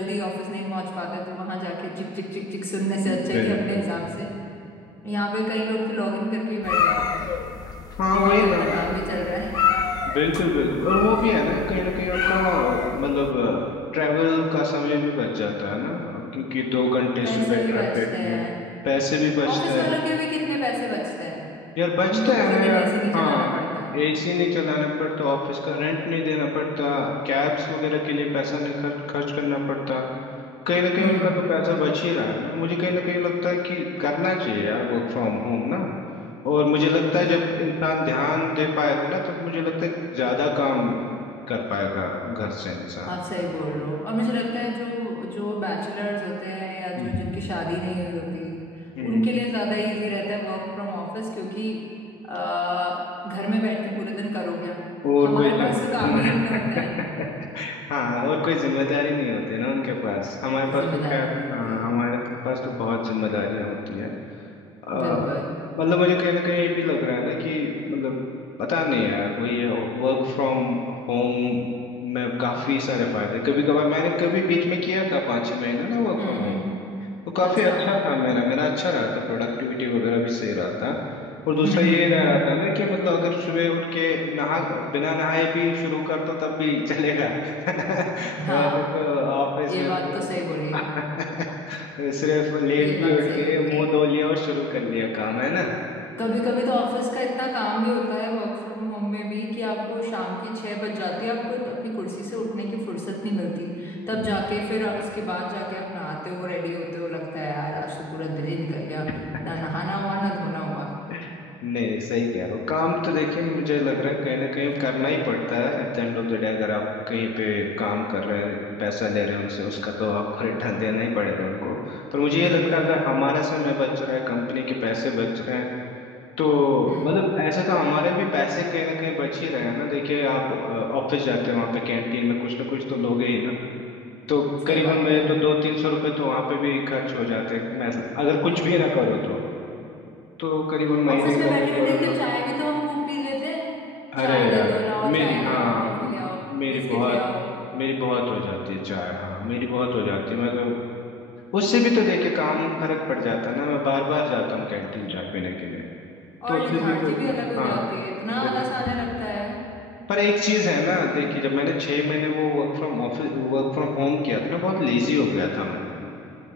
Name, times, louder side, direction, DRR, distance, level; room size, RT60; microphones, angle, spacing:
voice 1, 0.0-4.3 5.0-7.2 8.1-9.6 17.2-18.6 19.4-21.5 22.1-24.0 31.0-31.3 37.2-37.7 43.1-51.9 52.3-54.9 55.2-57.0 60.6-61.8 64.9-65.5 76.2-76.7 77.4-77.9 81.5-82.4 88.4-88.8 89.7-90.9 92.8-93.9 96.2-109.2 109.4-110.9 122.4-122.9 126.8-127.2 134.7-135.3 138.4-138.8 140.9-143.7 144.2-147.5 154.9-155.1 156.4-159.6, left 1 dB, 25° left, -2 dB, 2.5 m, -28 dB
voice 2, 3.1-3.8 8.0-8.8 10.1-13.6 13.9-18.4 18.8-19.9 21.8-23.6 23.9-30.1 30.7-35.9 36.4-41.2 41.5-43.1 47.0-47.3 49.0-49.2 55.0-56.6 57.5-62.2 62.4-64.1 64.9-65.3 65.7-68.2 68.6-71.7 72.0-76.6 77.3-81.0 81.5-90.3 90.7-91.3 91.7-95.7 104.1-104.2 111.1-111.3 111.6-125.6 126.4-133.5 134.3-139.4 140.4-142.2 144.1-144.7 145.0-146.1 146.5-147.2 147.7-150.8 151.5-155.8 156.5-157.8 158.4-158.6 160.1-165.8, left 4 dB, 75° left, 1 dB, 1.3 m, -24 dB
sound 1, 6.6-13.3, left 8 dB, 45° left, 0.6 m, -27 dB
10.0 x 9.3 x 9.9 m, 2.7 s
cardioid pair, 165°, 9 cm